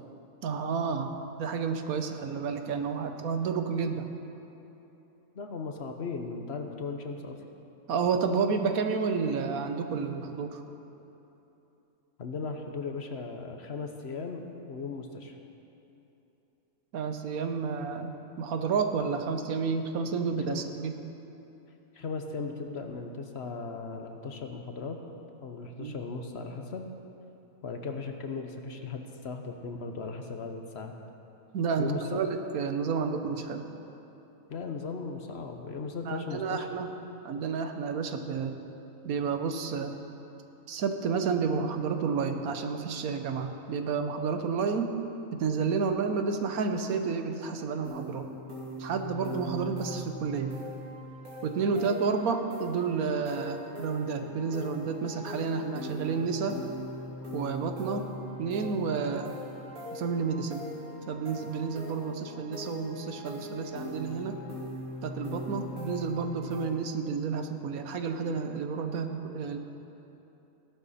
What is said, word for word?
اه دي حاجة مش كويسة، خلي بالك يعني هو هت- هتضرك جدا. لا هم صعبين، انت عارف بتوع عين شمس اصلا. اه هو طب هو بيبقى كام يوم ال- عندكم الحضور؟ عندنا الحضور يا باشا خمس ايام ويوم مستشفى. خمس أيام آه، محاضرات ولا خمس أيام إيه؟ خمس أيام دول بتقسم إيه؟ خمس ايام بتبدأ من تسعة ل حداشر محاضرات، او ل حداشر ونص على حسب. وبعد كده يا باشا تكمل سكاشن لحد الساعة واحدة اتنين برضو على حسب عدد الساعات. لا ويوم أنتوا خلي السبت. بالك آه، النظام عندكم مش حلو. لا النظام صعب، يوم السبت يا باشا عندنا مستشفى. إحنا عندنا إحنا يا باشا ب- بيبقى بص آه، السبت مثلا بيبقى محاضرات أونلاين عشان ما فيش جامعة، بيبقى محاضرات أونلاين، بتنزل لنا أونلاين ما بنسمعهاش، بس هي بت- بتتحسب عليها محاضرات. حد برضه محاضرات بس في الكلية، واثنين وثلاثة وأربع دول آه، راوندات، بننزل راوندات. مثلا حاليا إحنا شغالين نسا وبطنة اتنين وفاميلي ميديسن، فبننزل بننزل برضه مستشفى النساء ومستشفى الثلاثي عندنا هنا بتاعت البطنة، وبننزل برضه فاميلي ميديسن بننزلها في الكلية. الحاجة الوحيدة اللي بروح بيها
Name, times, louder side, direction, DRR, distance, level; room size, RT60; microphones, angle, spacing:
voice 1, 0.4-4.0 7.9-10.6 16.9-20.9 25.8-25.9 31.5-33.6 36.0-36.9 37.2-38.6 39.0-40.0 40.7-44.9 45.3-48.3 48.8-50.6 51.4-56.6 57.3-58.1 58.4-59.3 59.9-60.6 61.1-64.4 65.0-69.6, right 5 dB, 90° right, 6 dB, 1.4 m, -30 dB
voice 2, 5.3-7.4 12.2-14.4 14.7-15.3 20.5-20.7 21.9-25.0 25.4-26.9 27.6-30.9 31.8-32.2 34.5-36.7, left 4 dB, 55° left, 4 dB, 1.1 m, -37 dB
sound 1, 47.8-66.6, left 1 dB, 75° right, 3.3 m, -41 dB
16.5 x 11.5 x 4.2 m, 3.0 s
omnidirectional pair, 1.5 m